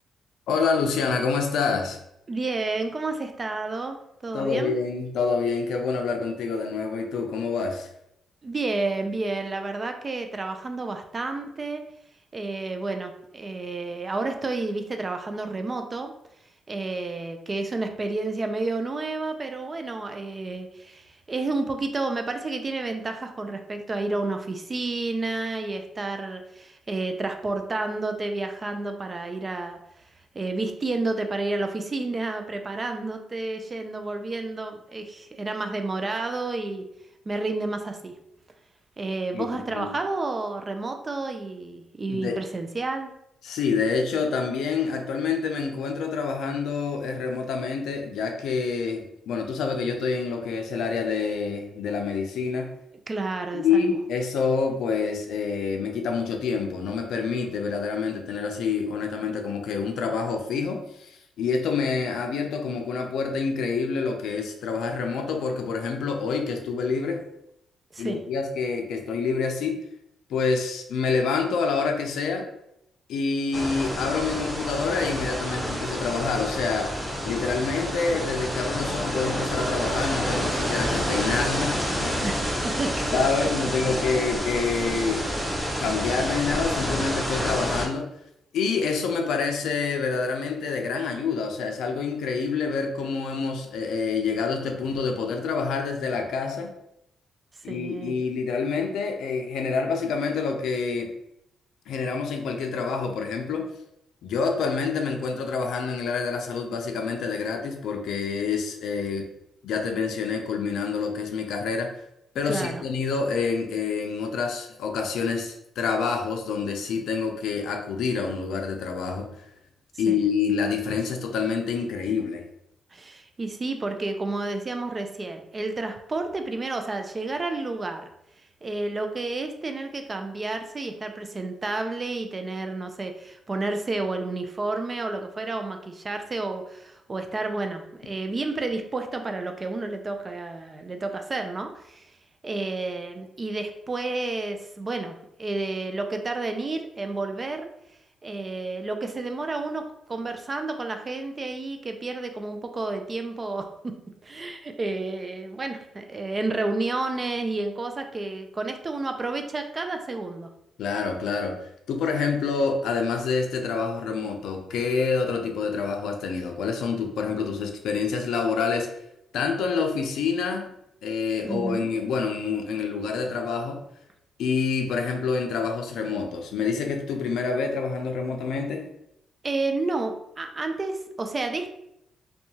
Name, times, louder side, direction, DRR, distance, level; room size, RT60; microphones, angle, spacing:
voice 1, 0.5-2.0 4.3-7.9 39.3-40.0 42.1-42.4 43.4-52.7 53.5-67.2 68.0-69.8 70.3-72.5 73.1-76.9 77.2-82.4 83.1-85.2 85.8-88.1 88.5-96.7 97.6-101.1 101.9-103.7 104.2-109.3 109.6-111.9 112.3-119.4 120.0-122.4 160.8-161.6 161.9-168.9 169.3-170.7 171.0-173.8 174.4-178.9, left 5 dB, 80° left, 4 dB, 0.4 m, -27 dB
voice 2, 2.3-4.0 4.2-4.7 8.4-11.8 12.3-16.1 16.7-29.8 30.3-36.8 37.3-38.1 39.0-43.1 53.1-54.0 67.9-68.2 82.2-83.5 97.6-98.2 112.5-112.8 120.1-120.2 122.9-128.1 128.6-142.1 142.4-147.7 148.2-153.9 154.2-160.5 171.4-171.9 179.4-181.7, right 3 dB, 35° right, 6 dB, 0.4 m, -30 dB
sound 1, 73.5-87.8, equal, 5° right, 0.7 m, -28 dB
2.6 x 2.3 x 2.7 m, 0.80 s
cardioid pair, 80°, 0 cm